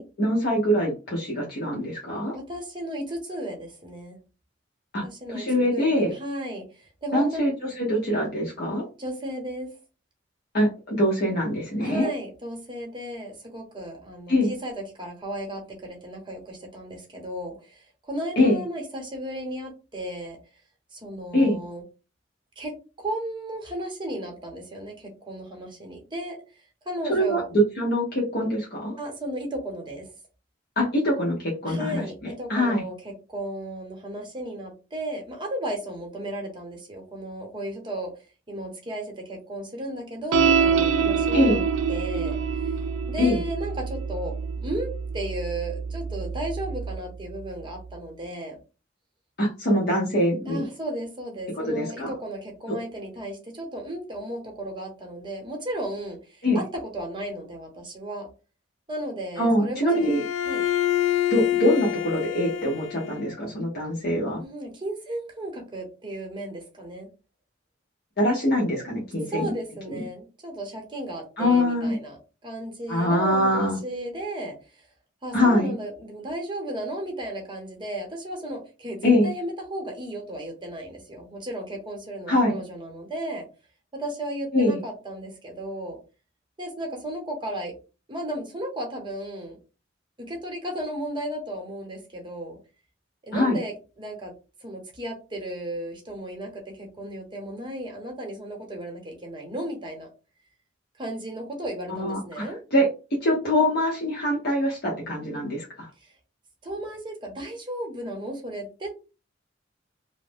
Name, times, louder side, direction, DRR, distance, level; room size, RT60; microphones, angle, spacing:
voice 1, 0.2-2.3 4.9-6.1 7.1-7.5 7.8-8.8 10.5-12.1 14.3-14.5 18.4-18.6 21.3-21.5 27.1-29.0 30.8-32.0 32.5-32.9 41.3-41.6 43.2-43.4 49.4-50.6 51.7-52.1 52.7-52.8 56.4-56.6 59.4-60.2 61.3-64.4 68.2-69.5 69.9-70.0 71.4-72.0 72.9-73.8 75.3-75.7 79.0-79.3 82.3-82.5 84.5-84.8 93.3-93.6 101.9-105.9, left 1 dB, 55° left, -3 dB, 0.8 m, -23 dB
voice 2, 2.3-4.2 5.0-7.5 8.9-9.7 11.8-20.4 20.9-21.8 22.6-26.4 26.8-27.4 29.0-30.1 31.6-38.1 38.5-41.6 41.9-42.7 43.1-48.6 50.5-58.3 58.9-60.1 60.4-60.6 64.4-67.1 69.3-74.9 75.2-83.5 83.9-86.0 86.6-87.7 88.1-89.6 90.2-92.6 93.2-94.3 94.6-100.1 101.0-102.6 106.0-106.1 106.6-108.9, right 1 dB, 25° right, 1 dB, 0.9 m, -34 dB
sound 1, 40.3-47.0, right 6 dB, 85° right, 0.4 m, -26 dB
Bowed string instrument, 59.9-63.3, left 12 dB, 80° left, 0.4 m, -26 dB
2.6 x 2.0 x 3.4 m, 0.32 s
head